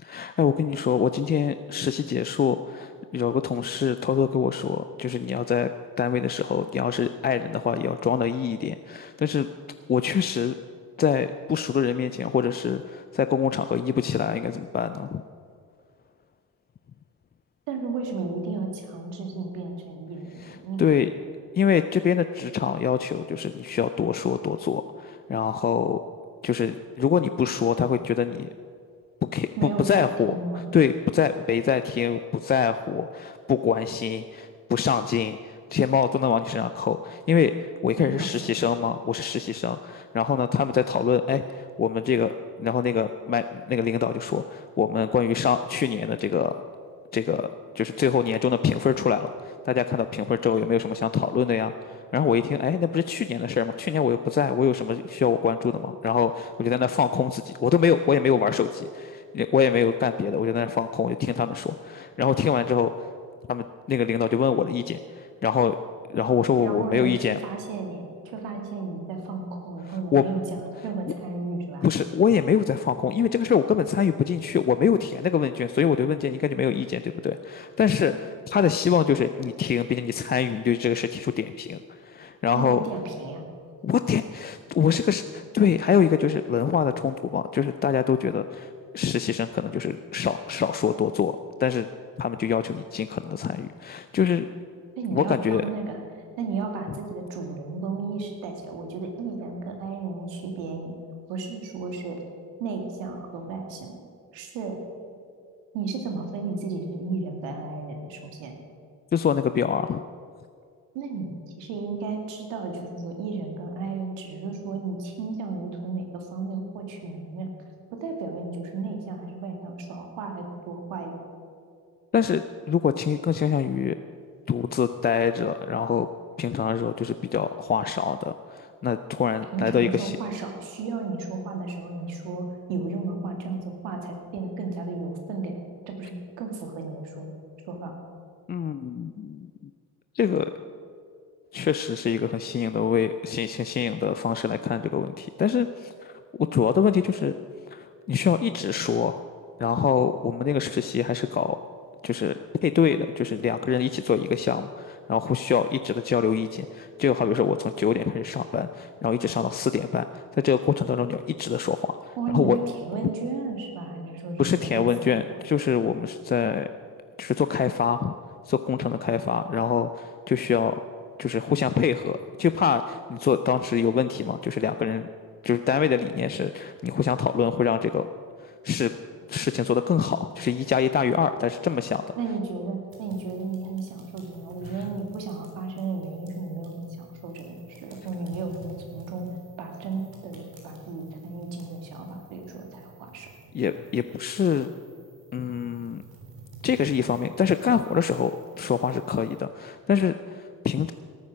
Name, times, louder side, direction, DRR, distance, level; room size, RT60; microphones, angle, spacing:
voice 1, 0.0-5.7 6.0-9.5 9.9-10.5 11.0-15.2 20.4-21.1 21.5-26.0 26.4-28.5 29.2-30.3 30.7-42.3 42.6-46.6 47.1-47.5 47.7-63.1 63.5-65.8 66.1-67.4 69.9-70.2 71.8-82.8 83.8-91.9 92.2-94.5 95.1-95.6 109.1-110.1 122.1-124.0 124.5-126.1 126.4-130.2 138.5-139.5 140.1-140.5 141.5-146.1 146.4-147.3 147.7-149.2 149.6-151.6 152.0-162.6 164.4-166.7 167.2-168.1 168.5-170.8 171.2-175.1 175.4-178.1 178.4-178.9 179.3-182.0 184.7-184.8 193.5-194.7 195.3-196.0 196.6-198.3 198.6-200.9, left 7 dB, 20° left, 11 dB, 0.4 m, -24 dB
voice 2, 17.7-20.8 29.6-30.6 38.0-38.5 66.6-71.8 82.5-83.4 95.0-96.0 96.4-100.9 101.3-102.2 102.6-104.0 104.3-104.8 105.7-108.5 110.9-111.3 111.6-117.5 118.0-121.1 129.5-135.5 135.9-137.3 137.7-137.9 162.2-165.4 182.2-189.3 189.6-193.3, right 4 dB, 70° right, 3 dB, 2.4 m, -33 dB
sound 1, 182.9-199.4, right 3 dB, 50° right, 3.9 m, -50 dB
18.0 x 9.3 x 6.3 m, 2.3 s
hypercardioid pair, 50°, 46 cm